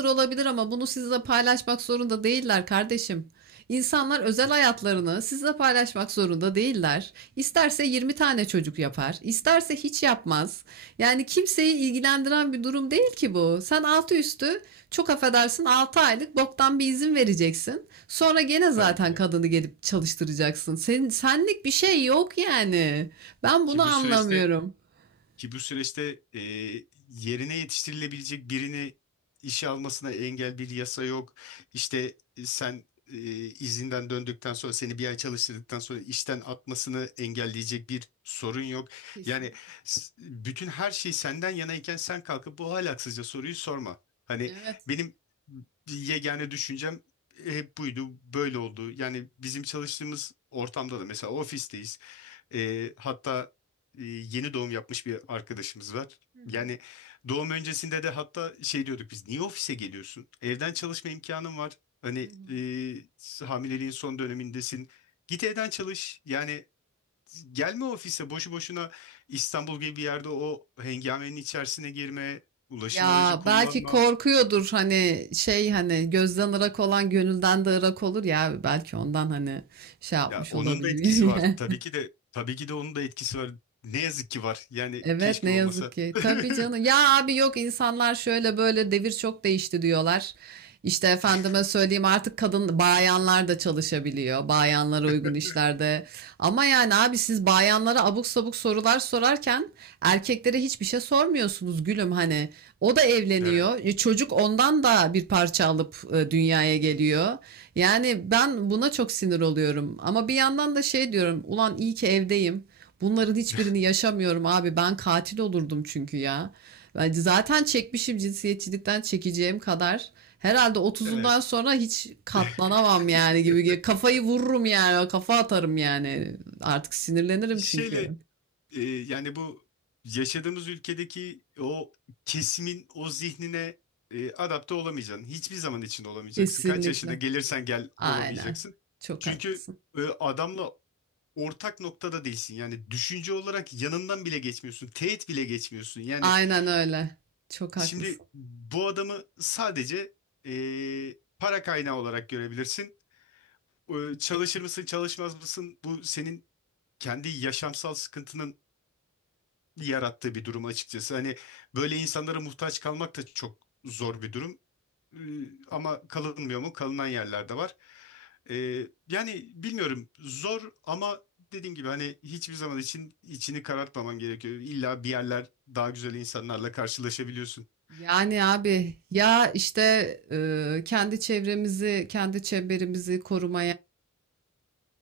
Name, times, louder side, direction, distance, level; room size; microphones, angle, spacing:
voice 1, 0.0-3.3 3.5-24.7 39.2-39.3 44.5-44.7 72.9-81.6 85.0-112.6 113.0-120.1 120.4-128.1 136.4-137.2 138.0-138.6 139.0-139.3 146.2-147.1 147.5-148.0 177.9-183.7, right 7 dB, 45° right, 0.3 m, -24 dB
voice 2, 18.8-19.2 23.7-24.5 25.4-28.9 29.4-32.8 33.1-44.0 44.3-45.1 45.5-47.0 47.4-53.5 53.9-56.1 56.5-61.7 62.0-65.0 65.3-66.6 67.3-72.4 72.7-74.0 80.3-82.1 82.3-83.6 83.8-86.7 91.3-91.5 94.5-94.7 95.4-95.6 96.6-96.7 103.4-103.6 113.5-113.7 121.0-121.3 122.3-123.1 123.5-123.6 127.5-128.1 128.7-129.6 130.0-131.9 132.3-133.7 134.1-138.7 139.2-139.6 139.9-140.7 141.4-146.8 147.8-150.1 150.4-151.1 151.4-152.9 153.9-156.4 157.0-158.5 159.8-163.5 163.8-164.6 165.1-171.2 171.5-177.6 177.9-178.1, left 7 dB, 80° left, 0.3 m, -33 dB
2.8 x 2.2 x 2.9 m
head